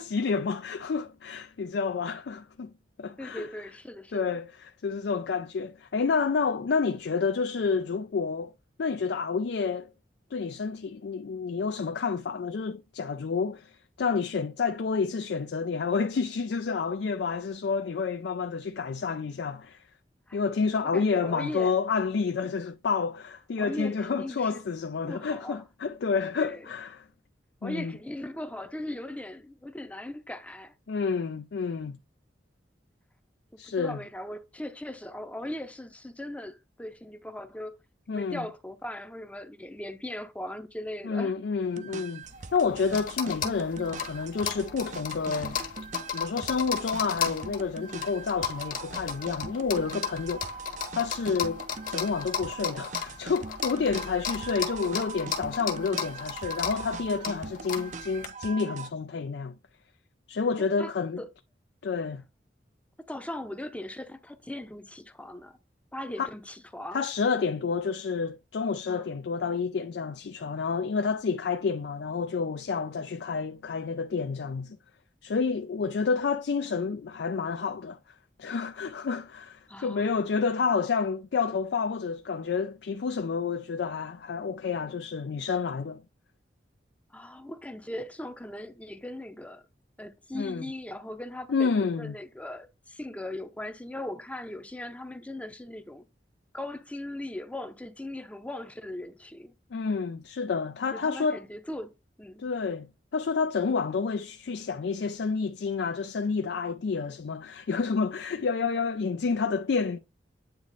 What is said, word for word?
洗脸吗？你知道吧？对对对，是的，是的。对，就是这种感觉。哎，那那那你觉得就是如果，那你觉得熬夜对你身体，你你有什么看法呢？就是假如让你选再多一次选择，你还会继续就是熬夜吗？还是说你会慢慢的去改善一下？因为我听说熬我感觉夜蛮多熬夜案例的，就是爆第二天就 熬夜肯猝定是死什么的。不好，对，对，熬夜肯嗯定是不好，就是有点有点难改。嗯嗯，我不知道是，为啥，我确确实熬熬夜是是真的对身体不好，就什么掉嗯。头发，然后什么脸脸变黄之类的。嗯嗯嗯，那我觉得是每个人的可能就是不同的，怎么说生物钟啊，还有那个人体构造什么也不太一样。因为我有一个朋友，他是整晚都不睡的，就五点才去睡，就五六点早上五六点才睡，然后他第二天还是精精精力很充沛那样。所以我觉得他可能早对他早上五六点睡，他他几点钟起床呢？八点钟起他床。十二点多，就是中午十二点多到一点这样起床，然后因为他自己开店嘛，然后就下午再去开开那个店这样子，所以我觉得他精神还蛮好的，就没啊，有觉得他好像掉头发或者感觉皮肤什么，我觉得还还 OK 啊，就是女生来的，啊，我感觉这种可能也跟那个呃基嗯因，然后跟他本人的嗯那个性格有关系。因为我看有些人他们真的是那种高精力旺，这精力很旺盛的人群，嗯，是的，他就他们感他说觉做嗯对，他说他整晚都会去想一些生意经啊，就生意的 idea 什么，有什么要要要引进他的店，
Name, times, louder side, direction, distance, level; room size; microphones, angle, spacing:
voice 1, 0.0-2.7 3.0-3.5 4.1-8.5 8.8-9.9 10.3-19.8 20.3-27.1 27.6-27.9 30.9-32.0 33.6-34.0 38.1-38.4 41.0-42.2 42.5-45.6 46.1-50.5 50.9-51.6 51.9-59.5 60.3-61.2 61.8-62.2 66.2-66.3 66.9-74.8 75.2-78.0 78.4-86.0 90.3-90.6 91.5-92.2 99.7-101.4 102.4-110.0, left 5 dB, 70° left, 0.4 m, -29 dB
voice 2, 3.2-4.2 20.3-20.4 20.8-21.7 23.6-24.6 25.1-25.6 26.4-26.7 27.6-30.7 33.5-37.8 38.1-41.3 60.8-60.9 61.2-61.3 63.0-65.6 65.9-67.0 68.9-69.1 79.7-80.1 87.1-89.6 90.0-96.0 96.5-99.5 100.9-101.9 102.2-102.4, left 1 dB, 10° left, 0.6 m, -39 dB
sound 1, 41.6-58.9, right 4 dB, 40° right, 0.5 m, -42 dB
sound 2, 42.2-58.3, left 7 dB, 50° left, 1.3 m, -35 dB
9.0 x 3.1 x 4.0 m
head